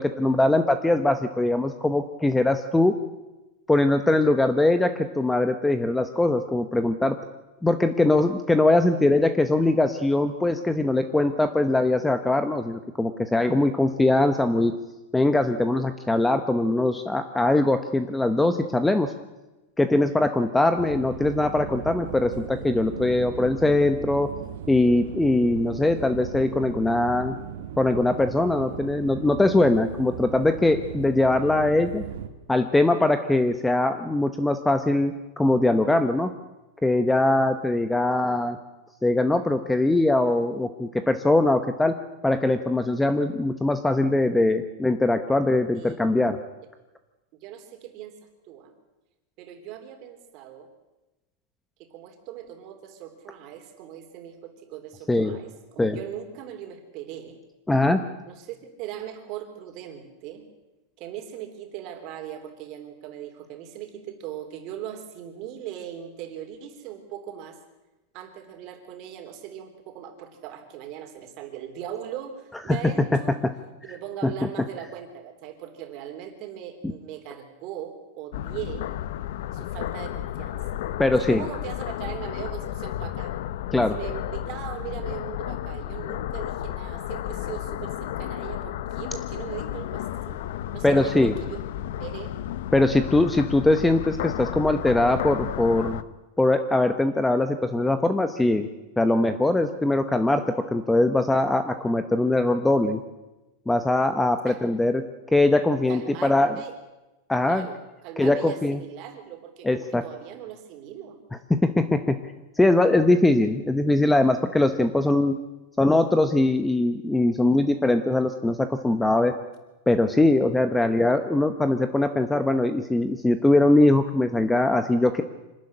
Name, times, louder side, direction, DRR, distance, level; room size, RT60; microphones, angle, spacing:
voice 1, 0.0-2.9 3.7-7.2 7.6-14.7 15.1-19.1 19.8-24.3 24.7-27.4 27.8-32.0 32.5-36.3 36.8-38.6 39.0-41.9 42.2-46.4 55.1-55.4 55.8-56.0 57.7-58.0 72.7-72.8 74.2-74.3 81.0-81.4 83.7-84.0 90.8-91.3 92.7-96.0 96.4-98.7 99.0-100.4 100.7-103.0 103.7-105.0 105.3-106.6 107.3-107.7 108.2-108.8 109.6-110.0 111.5-112.2 112.6-115.4 115.8-119.3 119.9-125.2, left 2 dB, 5° left, 9 dB, 0.9 m, -21 dB
sound 1, 20.8-32.3, right 9 dB, 80° right, 2.3 m, -37 dB
voice 2, 47.4-48.1 48.5-48.7 49.4-50.7 51.8-57.4 58.3-60.4 61.0-67.6 68.1-73.4 73.8-78.9 79.5-80.8 81.2-83.3 83.9-90.4 90.7-91.6 92.0-92.3 104.4-104.6 105.9-106.8 107.5-111.2 120.8-120.9, right 10 dB, 40° right, 5 dB, 3.6 m, -39 dB
sound 2, 78.3-96.0, left 12 dB, 65° left, 0.9 m, -33 dB
25.5 x 13.0 x 9.9 m, 1.1 s
supercardioid pair, 160°, 0 cm